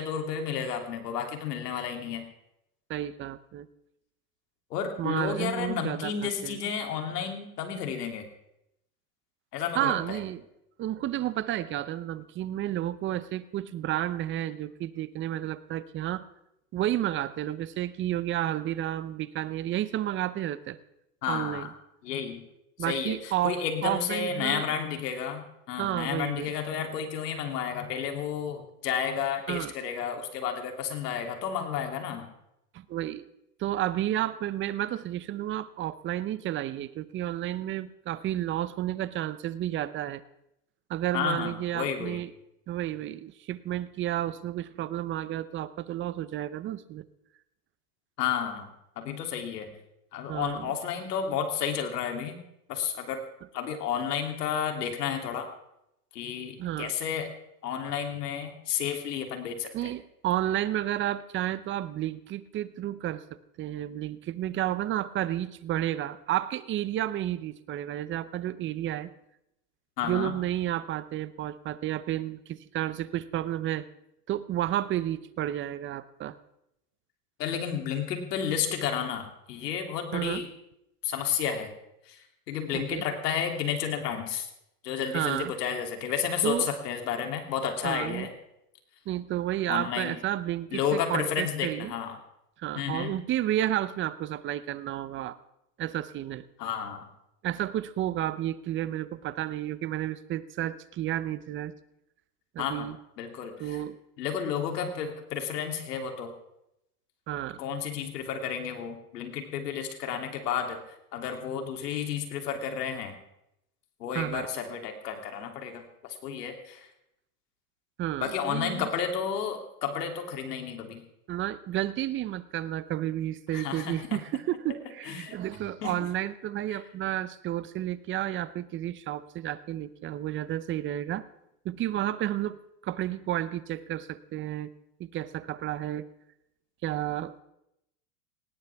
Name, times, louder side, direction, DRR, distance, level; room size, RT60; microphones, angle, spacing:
voice 1, 0.0-2.2 4.7-8.2 9.5-10.2 21.2-21.7 22.0-22.4 22.8-32.3 41.1-42.2 48.2-48.7 49.0-49.8 50.1-52.4 52.7-53.2 53.5-55.5 56.1-57.3 57.6-59.9 70.0-70.3 77.4-80.5 81.0-81.7 82.1-84.5 84.8-88.3 89.7-90.2 90.7-92.2 92.7-93.2 96.6-97.1 102.6-102.9 103.2-103.8 104.2-106.3 107.6-110.8 111.1-113.1 114.0-116.9 118.2-121.0 123.5-124.2 125.0-125.4 125.8-125.9 126.7-126.8, left 8 dB, 75° left, 4 dB, 3.2 m, -32 dB
voice 2, 2.9-3.7 5.0-6.6 9.7-10.5 10.8-16.2 16.7-20.8 21.3-21.7 22.8-24.7 25.8-26.5 29.5-29.7 32.7-33.2 33.6-40.2 40.9-42.3 42.7-47.0 50.3-50.7 56.6-57.0 59.7-63.2 63.6-69.1 70.0-73.9 74.3-76.4 80.1-80.4 82.7-83.0 85.1-85.5 86.4-86.7 87.8-88.3 89.1-91.9 92.6-95.4 95.8-96.4 97.4-101.7 102.5-103.0 103.6-104.0 107.3-107.6 114.1-114.5 118.0-118.9 121.3-131.3 131.6-132.6 132.8-134.7 135.0-136.1 136.8-137.4, right 13 dB, 25° right, 16 dB, 0.7 m, -31 dB
19.0 x 17.5 x 3.5 m, 0.82 s
hypercardioid pair, 125°, 48 cm